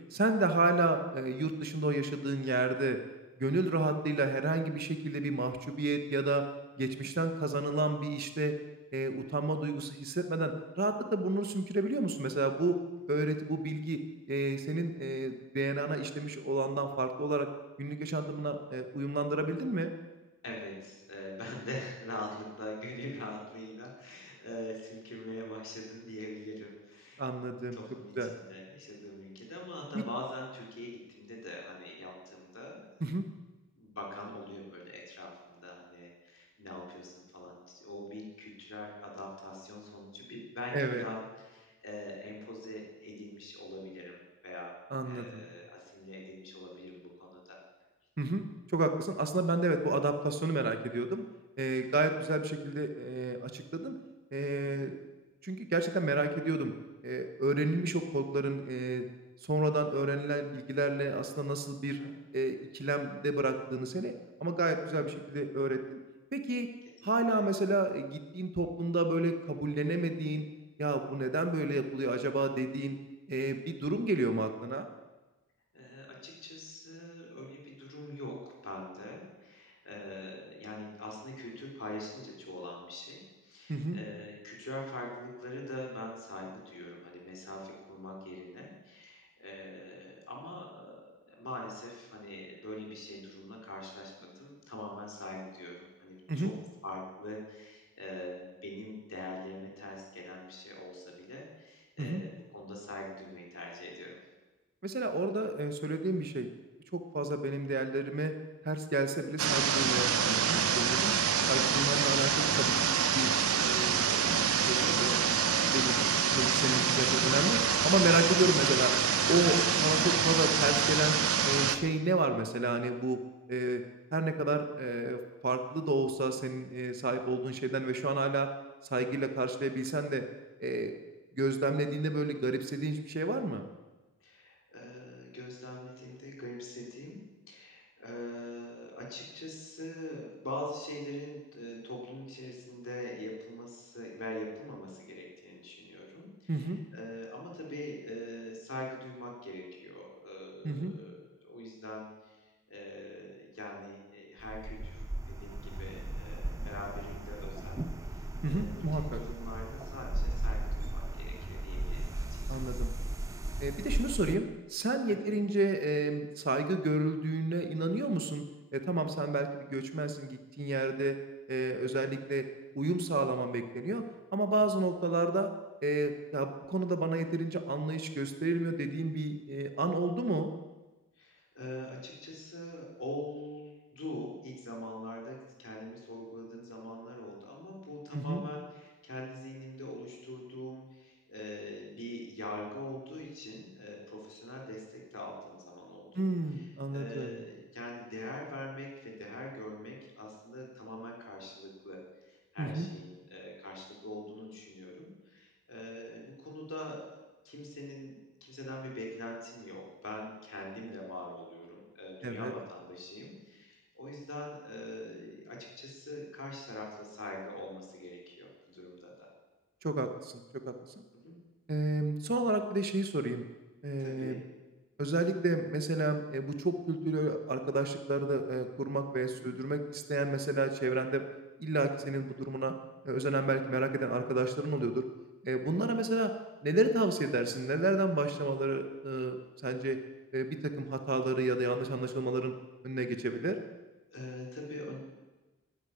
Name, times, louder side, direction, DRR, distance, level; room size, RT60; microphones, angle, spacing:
voice 1, 0.1-3.0 3.4-6.4 6.8-8.5 8.9-12.8 13.1-14.0 14.3-17.5 17.8-19.9 27.2-27.8 28.2-28.3 29.9-30.0 33.0-33.3 40.7-41.0 44.9-45.4 48.2-48.4 48.7-51.2 51.6-53.9 54.3-55.0 55.4-56.7 57.0-59.0 59.5-62.0 62.3-64.1 64.4-66.0 66.3-66.7 67.0-70.5 70.8-73.0 73.3-74.9 83.7-84.0 96.3-96.5 102.0-102.2 104.8-106.5 106.9-108.3 108.6-111.1 111.5-113.3 113.6-114.2 114.7-115.4 115.7-118.9 119.3-121.2 121.4-123.2 123.5-123.8 124.1-128.5 128.9-130.2 130.6-131.0 131.4-133.6 146.5-146.8 150.6-150.9 158.4-159.2 162.5-162.9 163.6-168.4 168.7-171.2 171.5-172.5 172.7-174.0 174.3-175.5 175.8-180.5 188.1-188.4 196.1-197.4 202.6-202.9 212.2-212.5 219.8-220.3 220.7-220.8 221.7-223.4 223.8-224.4 225.0-231.2 231.6-232.7 233.0-235.0 235.4-236.3 236.6-240.0 240.3-242.5 242.8-243.6, right 2 dB, 45° right, 8 dB, 1.1 m, -31 dB
voice 2, 20.4-27.2 27.7-32.9 33.7-44.8 45.1-47.6 51.7-52.0 54.6-54.7 61.9-62.1 67.0-67.4 75.7-96.5 96.8-104.2 109.2-109.3 134.2-137.2 137.5-157.8 158.1-162.8 165.1-165.4 171.8-172.1 174.6-174.8 181.2-207.0 207.4-219.3 221.2-221.4 224.0-224.4 229.3-229.5 232.0-232.1 233.6-233.8 235.7-235.9 244.1-245.0, left 1 dB, 70° left, 0 dB, 3.7 m, -44 dB
sound 1, 109.4-121.8, right 7 dB, 85° right, 0.9 m, -27 dB
sound 2, 154.4-164.4, right 1 dB, 15° right, 0.4 m, -36 dB
11.5 x 9.0 x 10.0 m, 1.1 s
head